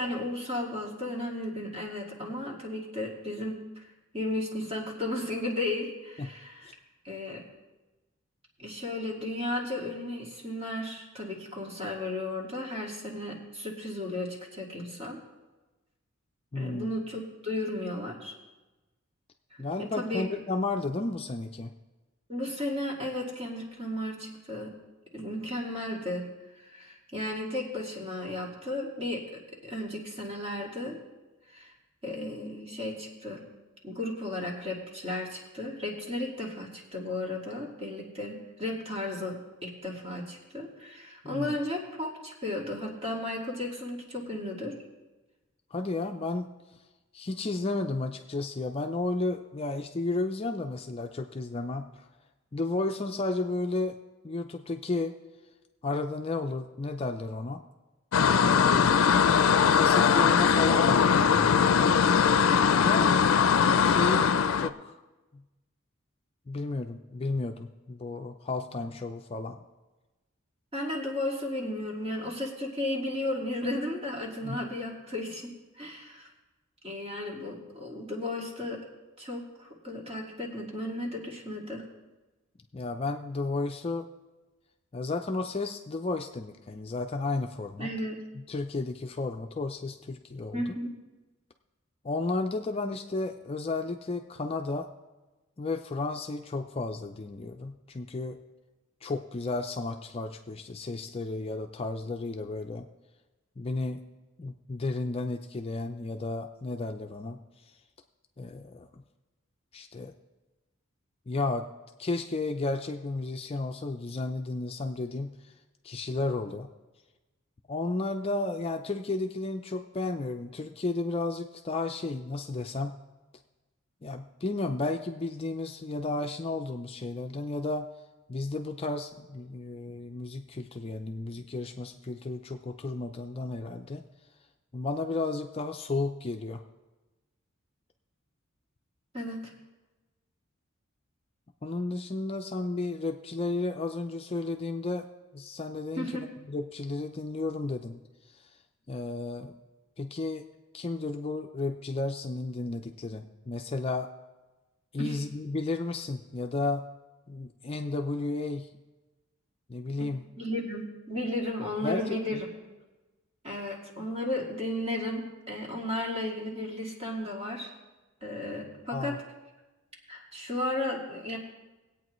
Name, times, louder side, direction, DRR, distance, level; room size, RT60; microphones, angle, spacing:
voice 1, 0.0-3.8 4.1-6.7 7.0-7.4 8.6-15.2 16.6-18.3 19.8-20.2 22.3-24.7 25.1-26.3 26.6-31.0 31.5-31.7 32.0-33.4 33.8-44.8 70.7-76.3 76.8-78.8 79.2-81.9 87.8-88.2 90.5-91.0 139.1-139.5 146.0-146.3 155.0-155.2 160.0-160.1 160.4-162.5 163.4-167.7 168.2-169.2 170.1-171.4, left 1 dB, 30° right, -1 dB, 2.0 m, -34 dB
voice 2, 16.5-16.9 19.6-21.7 41.2-41.6 45.7-46.5 47.1-52.1 52.5-53.9 54.2-55.1 55.8-57.6 58.2-58.9 59.7-61.9 62.8-64.3 64.6-65.0 65.3-65.4 66.5-69.6 74.4-74.6 82.7-84.1 84.9-87.9 88.4-90.6 92.0-94.9 95.6-98.4 99.0-102.9 103.6-104.0 104.4-107.4 108.4-108.9 109.7-110.1 111.3-111.7 112.0-115.5 115.8-116.7 117.7-122.9 124.0-127.9 128.3-134.0 134.7-136.6 141.6-145.1 145.3-148.0 148.4-148.5 148.9-149.5 150.0-150.4 150.7-154.1 154.9-156.8 157.3-158.7 159.7-160.2 161.8-162.4 168.9-169.2, left 3 dB, 30° left, 5 dB, 0.4 m, -33 dB
sound 1, 58.1-64.7, left 6 dB, 85° left, 0.4 m, -21 dB
19.5 x 8.6 x 3.1 m, 1.1 s
head